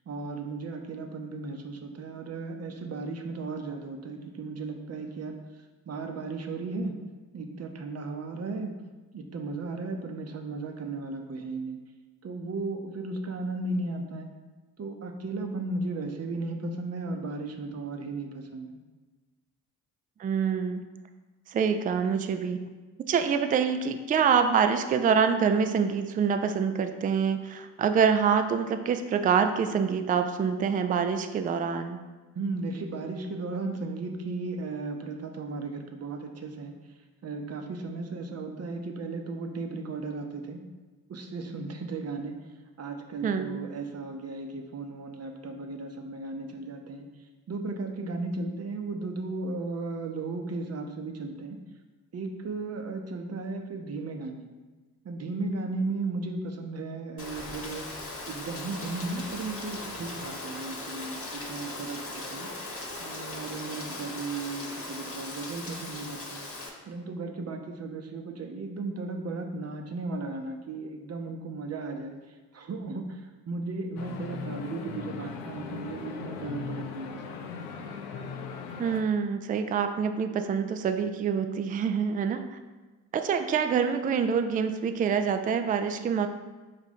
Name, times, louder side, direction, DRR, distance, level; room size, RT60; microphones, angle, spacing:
voice 1, 0.1-5.4 5.9-7.0 7.3-8.7 9.1-11.8 12.2-14.3 14.8-18.8 32.3-36.7 37.2-40.6 41.1-42.4 42.8-47.1 47.5-51.6 52.1-54.5 55.0-57.9 58.3-62.5 63.0-66.5 66.8-72.1 72.5-77.5, right 3 dB, 40° right, 4 dB, 0.7 m, -35 dB
voice 2, 20.2-20.8 21.5-22.6 23.1-32.0 43.2-43.7 78.8-82.4 83.1-86.3, right 6 dB, 20° right, 8 dB, 0.3 m, -26 dB
Rain, 57.2-66.7, left 2 dB, 35° left, 1.1 m, -39 dB
sound 1, 74.0-79.0, left 5 dB, 75° left, 0.6 m, -38 dB
4.8 x 2.6 x 4.2 m, 1.3 s
hypercardioid pair, 45°, 41 cm